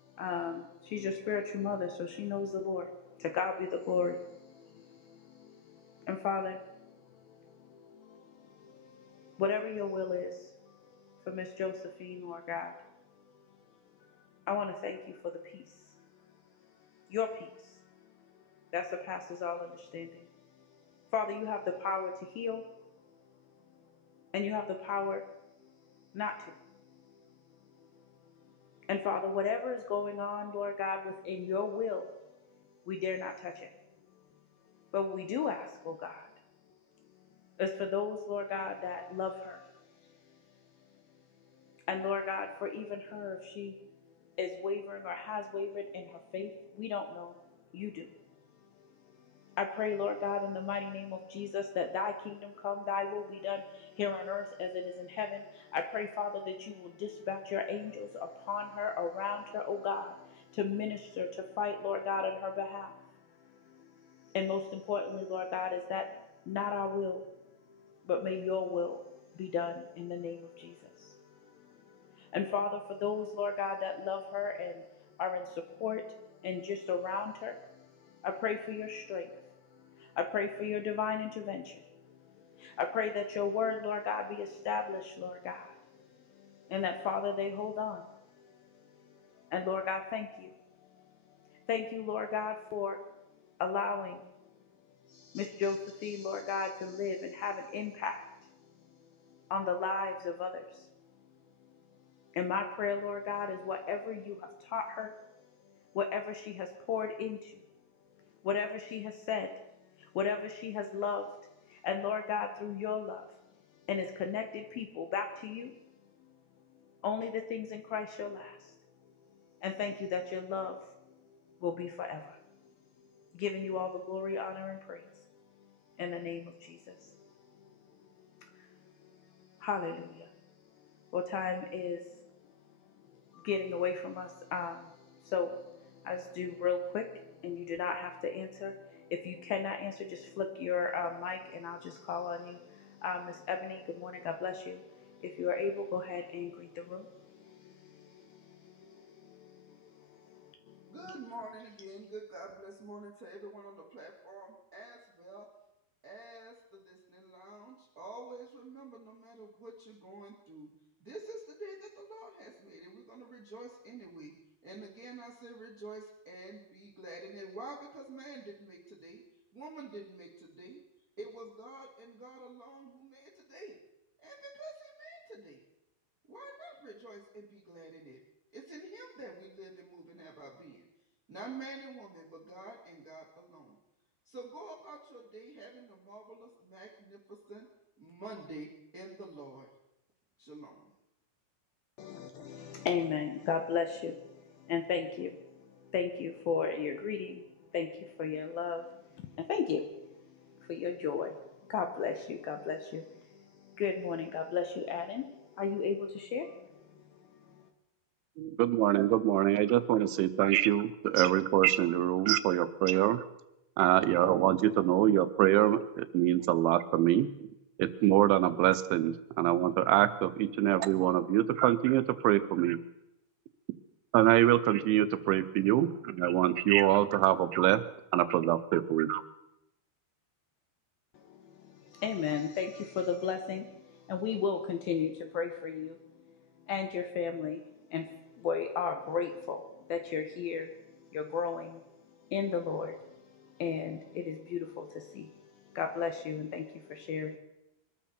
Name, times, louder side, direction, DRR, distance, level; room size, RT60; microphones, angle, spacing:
voice 1, 0.0-10.5 11.2-12.7 14.5-15.8 16.6-16.7 17.0-17.8 18.7-20.3 21.1-22.6 24.3-25.2 26.1-26.5 28.9-32.1 32.9-33.7 34.9-36.3 37.6-39.7 41.9-43.7 44.4-47.3 47.7-48.1 49.5-63.0 63.7-63.9 64.2-66.1 66.5-67.2 67.7-69.0 69.3-74.8 75.2-77.7 78.0-79.3 80.0-88.0 88.5-88.6 89.1-90.5 90.8-93.0 93.6-94.2 95.1-98.5 99.5-100.9 102.3-105.1 105.9-107.6 108.4-109.5 110.0-111.3 111.7-113.3 113.9-115.7 117.0-118.7 119.6-120.8 121.6-122.4 123.3-125.0 126.0-127.3 128.0-129.1 129.6-130.4 130.8-132.1 133.3-151.0 192.0-197.4 197.7-198.9 199.1-201.4 201.7-206.7 207.0-207.7 231.1-236.0 236.7-237.6 237.9-240.8 241.1-241.8 242.3-247.4, left 6 dB, 70° left, 6 dB, 2.3 m, -35 dB
voice 2, 150.9-155.5 156.0-160.7 161.0-164.3 164.6-169.2 169.5-170.8 171.2-173.7 174.2-175.6 176.3-178.2 178.5-180.8 181.3-183.8 184.2-187.7 188.0-188.7 188.9-189.7 190.4-190.8, right 2 dB, 30° right, -1 dB, 1.9 m, -48 dB
voice 3, 208.4-213.3 213.8-217.3 217.8-222.8 224.1-227.8 228.1-229.2, right 14 dB, 85° right, 12 dB, 3.1 m, -25 dB
24.0 x 13.0 x 4.4 m, 0.86 s
omnidirectional pair, 5.3 m